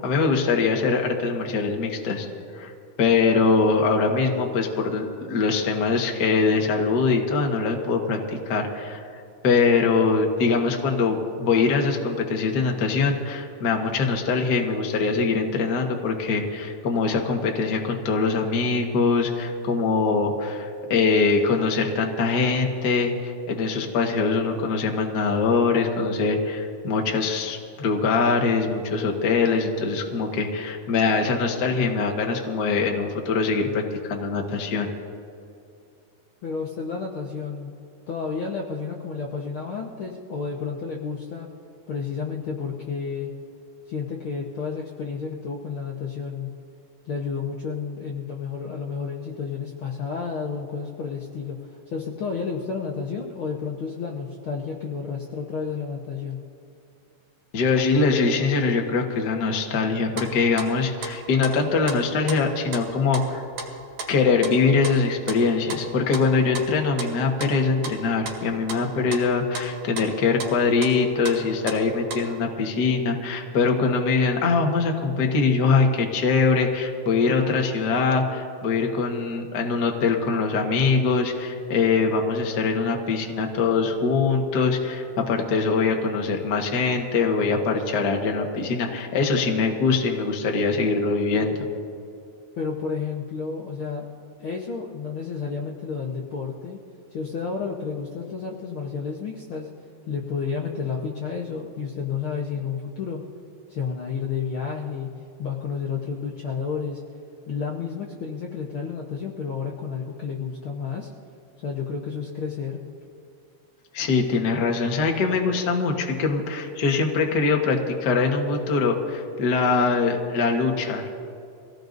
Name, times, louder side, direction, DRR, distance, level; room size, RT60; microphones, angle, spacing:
voice 1, 0.0-2.3 2.5-2.7 3.0-8.2 8.4-34.9 57.5-63.4 64.1-91.6 113.9-121.1, left 4 dB, 45° left, 2 dB, 1.4 m, -23 dB
voice 2, 36.4-37.7 38.1-41.5 41.9-43.3 43.9-46.5 47.0-56.4 92.6-94.1 94.4-96.8 97.1-99.7 100.1-103.2 103.7-105.1 105.4-107.0 107.5-111.1 111.6-112.8, left 5 dB, 65° left, -2 dB, 1.3 m, -31 dB
sound 1, 59.9-62.0 62.3-63.7 64.0-64.6 64.8-65.4 65.7-66.3 66.6-67.1 67.4-68.4 68.7-68.8 69.1-69.7 70.0-70.2 70.4-70.5 70.8-71.0 71.3-71.4 71.7-71.8 72.1-72.2, right 4 dB, 85° right, 3.8 m, -35 dB
25.0 x 17.0 x 2.6 m, 2.5 s
omnidirectional pair, 3.8 m